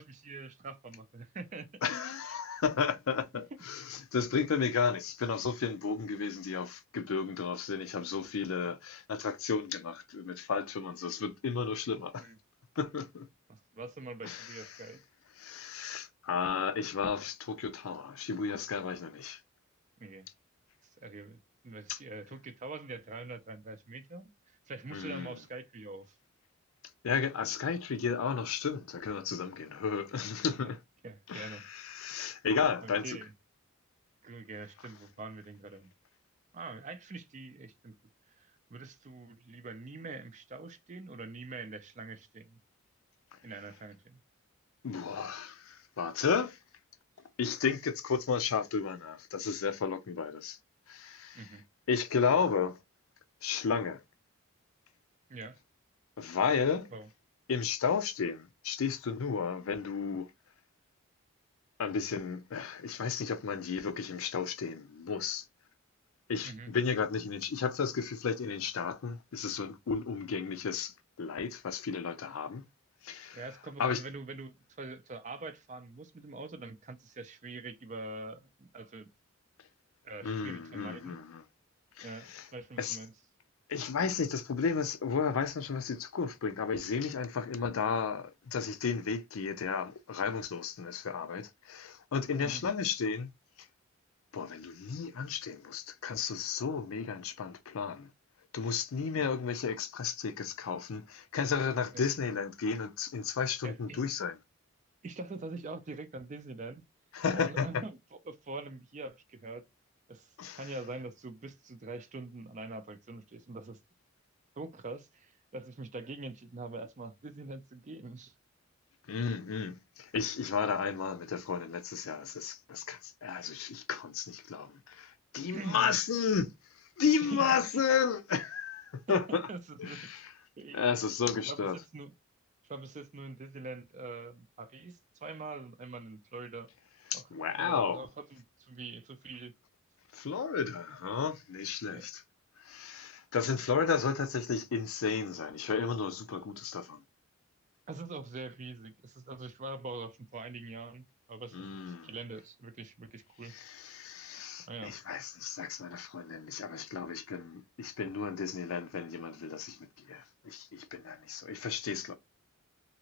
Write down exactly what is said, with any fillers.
mich hier strafbar mache. Das bringt bei mir gar nichts. Ich bin auf so vielen Burgen gewesen, die auf Gebirgen drauf sind. Ich habe so viele Attraktionen gemacht mit Falltürmen und so. Es wird immer nur schlimmer. Warst du mal bei Shibuya Sky? Ah, ich war auf Tokyo Tower. Shibuya Sky war ich noch nicht. Okay. Tokyo Tower sind ja dreihundertdreiunddreißig Meter. Vielleicht musst hm. du dann mal auf Skytree auf. Ja, ah, Skytree geht auch noch, stimmt. Da können wir zusammen gehen. Ja, gerne. Egal, okay. Dein Zug. Ja, stimmt. Wo fahren wir denn gerade? Ah, eigentlich finde ich die echt gut. Würdest du lieber nie mehr im Stau stehen oder nie mehr in der Schlange stehen? In einer Schlange stehen? Boah, warte. Ich denke jetzt kurz mal scharf drüber nach. Das ist sehr verlockend beides. Mhm. Ich glaube, Schlange. Ja. Weil oh. im Stau stehen stehst du nur, wenn du ein bisschen, ich weiß nicht, ob man je wirklich im Stau stehen muss. Ich mhm. bin ja gerade nicht in den, ich habe das Gefühl, vielleicht in den Staaten ist es so ein unumgängliches Leid, was viele Leute haben. Ja, es kommt aber an, wenn du, wenn du zur, zur Arbeit fahren musst mit dem Auto, dann kannst du es ja schwierig über, also äh, schwierig mm, vermeiden. Mm, mm. Ja, vielleicht schon, was du meinst. Ich weiß nicht, das Problem ist, woher weiß man schon, was die Zukunft bringt, aber ich sehe mich einfach immer da, dass ich den Weg gehe, der am reibungslosesten ist für Arbeit. Und in der Schlange stehen, boah, wenn du nie anstehen musst, kannst du so mega entspannt planen. Du musst nie mehr irgendwelche Express-Tickets kaufen, kannst auch nach Disneyland gehen und in zwei Stunden ich, durch sein. Ich dachte tatsächlich auch direkt an Disneyland. vor, vor allem hier habe ich gehört, es kann ja sein, dass du bis zu drei Stunden an einer Attraktion stehst und das ist so krass, dass ich mich dagegen entschieden habe, erstmal nach Disneyland zu gehen. Mm-hmm. Ich, ich war da einmal mit der Freundin letztes Jahr, es ist, das kannst, also ich, ich konnte es nicht glauben. Die Massen! Die Massen! Es ist so gestört. Ich war bis jetzt nur in Disneyland äh, Paris zweimal und einmal in Florida. Wow! Das hat zu viel, zu viel. Florida, huh? Nicht schlecht. Das in Florida soll tatsächlich insane sein. Ich höre immer nur super Gutes davon. Es ist auch sehr riesig. Es ist, also ich war aber auch schon vor einigen Jahren, aber es ist, mm. das Gelände ist wirklich, wirklich cool. Ah, ja. Ich weiß nicht, sag's meiner Freundin nicht, aber ich glaube, ich bin, ich bin nur in Disneyland, wenn jemand will, dass ich mitgehe. Ich, ich bin da nicht so. Ich verstehe es, glaube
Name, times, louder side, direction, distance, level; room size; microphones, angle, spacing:
voice 1, 0.0-1.9 3.3-3.4 12.2-12.4 13.5-15.0 20.0-20.3 21.0-21.4 21.6-26.1 30.6-30.7 31.0-31.6 32.8-33.3 34.2-35.9 36.5-37.9 38.3-42.6 43.4-44.2 51.3-51.6 55.3-55.6 56.9-57.1 66.4-66.7 73.3-79.1 80.0-81.2 82.0-83.1 92.4-92.6 99.2-99.3 101.9-102.0 103.6-104.0 105.0-106.8 107.3-109.7 110.1-113.8 114.6-118.3 120.8-120.9 125.5-126.0 127.3-127.4 127.7-127.8 129.1-130.0 130.6-130.8 131.5-132.1 132.7-136.7 137.1-137.3 137.6-139.5 141.8-142.1 146.3-146.4 147.9-153.5 154.7-155.0, right 3 dB, 35° right, 0.4 m, -44 dB
voice 2, 1.8-12.3 12.8-13.3 14.2-14.5 15.4-19.4 21.9-22.0 24.9-25.4 27.0-30.8 31.3-33.2 44.8-46.6 47.4-50.6 50.9-51.5 51.9-52.8 53.4-54.0 56.2-56.9 57.5-60.3 61.8-65.4 66.3-72.6 73.0-73.4 73.8-74.0 80.2-81.4 82.0-82.4 82.8-83.0 83.7-93.3 94.3-98.1 98.5-104.4 107.1-107.7 110.4-110.6 119.1-126.5 127.0-129.5 129.8-130.2 130.7-131.8 137.1-138.0 140.1-142.2 142.6-147.0 151.5-152.1 153.5-162.2, left 6 dB, 85° left, 0.5 m, -33 dB
2.9 x 2.8 x 2.8 m
head